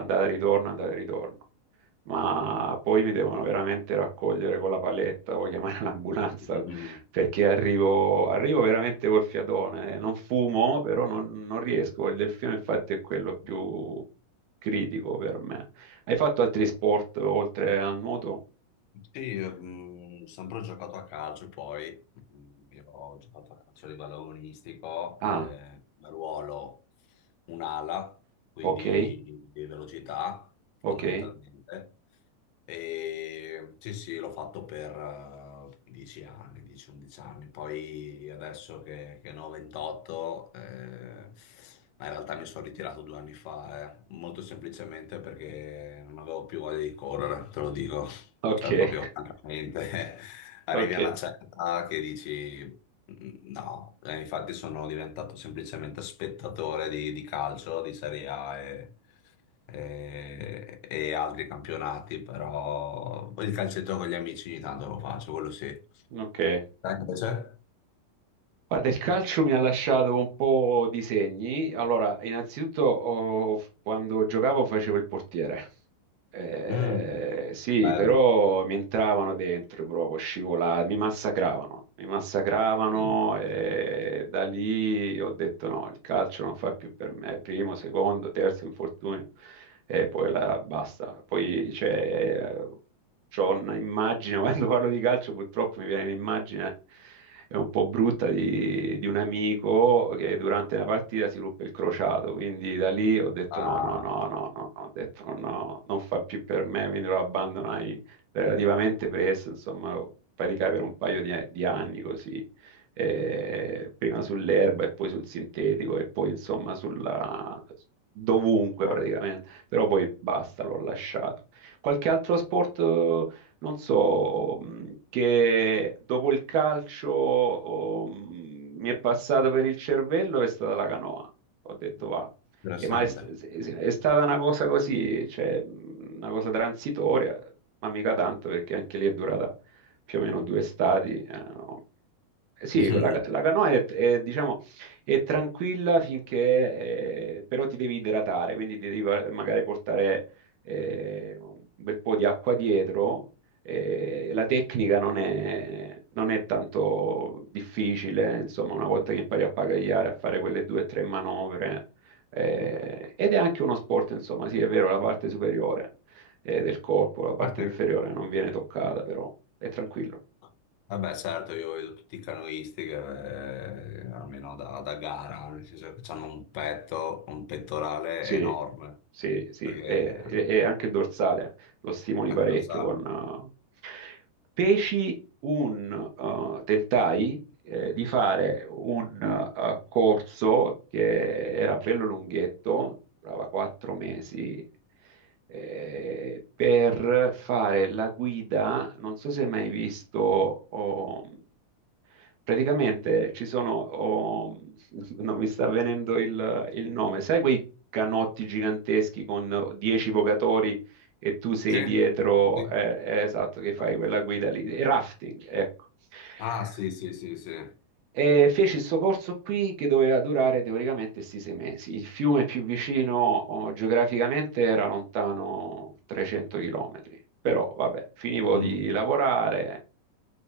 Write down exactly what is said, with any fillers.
andare e ritorno, andare e ritorno. Ma poi mi devono veramente raccogliere con la paletta o chiamare l'ambulanza mm. perché arrivo, arrivo veramente col fiatone, non fumo, però non, non riesco. Il delfino infatti è quello più critico per me. Hai fatto altri sport oltre al nuoto? Sì, io mh, sempre ho giocato a calcio, poi mh, io ho giocato a calcio a livello agonistico, Ah, eh, ruolo un'ala, ok, quindi di velocità ok. fondamentalmente. E sì, sì, l'ho fatto per eh, dieci anni, dieci undici anni. Poi adesso che, che ne ho ventotto, eh, ma in realtà mi sono ritirato due anni fa, eh, molto semplicemente perché non avevo più voglia di correre, te lo dico. Ok, Cioè, proprio francamente, arrivi a una ok. certa età che dici "Mm, no". Eh, infatti sono diventato semplicemente spettatore di, di calcio, di Serie A e, e- e altri campionati, però poi il calcetto con gli amici ogni tanto lo faccio, quello sì. Ok. Te invece? Guarda, il calcio mi ha lasciato un po' di segni. Allora, innanzitutto ho- quando giocavo facevo il portiere. Mm, Eh, sì, bello. però mi entravano dentro proprio, scivolati, mi massacravano, mi Mm, massacravano e da lì ho detto no, il calcio non fa più per me. Primo, secondo, terzo infortunio e poi la, basta. Poi c'è, c'ho un'immagine, quando parlo di calcio purtroppo mi viene un'immagine è un po' brutta di, di un amico che durante la partita si ruppe il crociato, quindi da lì ho detto no, no, Ah, no, no, no, ho detto no, no, non fa più per me, quindi lo abbandonai relativamente presto, insomma, lo praticai per un paio di, di anni così, eh, prima sull'erba e poi sul sintetico e poi insomma sulla, dovunque praticamente, però poi basta, l'ho lasciato. Qualche altro sport, eh, non so, mh, che dopo il calcio oh, mh, mi è passato per il cervello è stata la canoa. Ho detto va, e ma è, interessante. è stata una cosa così, cioè mh, una cosa transitoria, ma mica tanto perché anche lì è durata più o meno due estati. eh, no. Eh, Sì, la, la canoa è, è, diciamo, è tranquilla finché, eh, però ti devi idratare, quindi ti devi magari portare eh, un bel po' di acqua dietro. eh, la tecnica non è, non è tanto difficile, insomma, una volta che impari a pagagliare, a fare quelle due o tre manovre, eh, ed è anche uno sport, insomma, sì, è vero, la parte superiore eh, del corpo, la parte inferiore non viene toccata, però è tranquillo. Vabbè, certo, io vedo tutti i canoisti che, eh, almeno da, da gara, nel senso che hanno un petto, un pettorale Sì, enorme, sì, sì, e, perché e- e anche il dorsale lo stimoli anche lo parecchio sa. con... eh, Feci un, eh, tentai eh, di fare un eh, corso che era bello lunghetto, durava quattro mesi, eh, per fare la guida, non so se hai mai visto, oh, praticamente ci sono, oh, non mi sta venendo il, il nome, sai quei canotti giganteschi con dieci vogatori e tu Sì, sei dietro, sì. eh, eh, esatto, che fai quella guida lì, il rafting, ecco. Ah, sì, sì, sì, sì. E feci questo corso qui che doveva durare teoricamente questi sei mesi. Il fiume più vicino oh, geograficamente era lontano trecento chilometri, però vabbè, finivo di Mm. lavorare,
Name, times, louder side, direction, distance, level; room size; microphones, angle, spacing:
voice 1, 0.0-1.3 2.1-14.0 14.6-18.4 25.2-25.5 28.6-29.1 30.8-31.3 48.4-48.9 50.7-51.1 66.1-66.6 68.7-75.7 76.3-92.7 93.3-108.0 108.3-110.1 110.4-117.6 118.2-131.2 131.7-132.3 132.8-133.1 133.5-137.4 137.8-139.5 140.1-141.4 142.6-150.2 150.7-153.3 153.7-161.8 162.3-165.8 166.2-169.3 169.7-170.2 178.2-178.5 179.2-181.5 181.8-183.2 183.8-184.2 184.6-185.1 185.4-187.4 187.7-192.9 193.2-194.6 195.5-201.2 202.5-207.6 207.9-210.8 211.2-215.7 216.1-216.4 218.1-226.9 227.5-229.8, right 5 dB, 80° right, 2.4 m, -27 dB
voice 2, 6.4-7.0 19.1-22.0 22.3-26.8 27.5-28.2 28.6-30.5 30.9-31.3 31.7-31.9 32.7-48.3 48.6-52.8 53.1-58.9 59.7-65.8 66.8-67.6 76.7-77.2 77.8-78.2 83.0-83.2 103.5-104.1 118.8-119.1 132.6-133.3 142.7-143.2 167.4-167.8 170.9-179.0 179.7-180.5 182.3-183.0 211.7-212.0 212.6-212.7 213.8-213.9 216.4-217.7 228.5-228.8, left 9 dB, 90° left, 2.3 m, -36 dB
6.4 x 2.2 x 2.7 m
omnidirectional pair, 3.9 m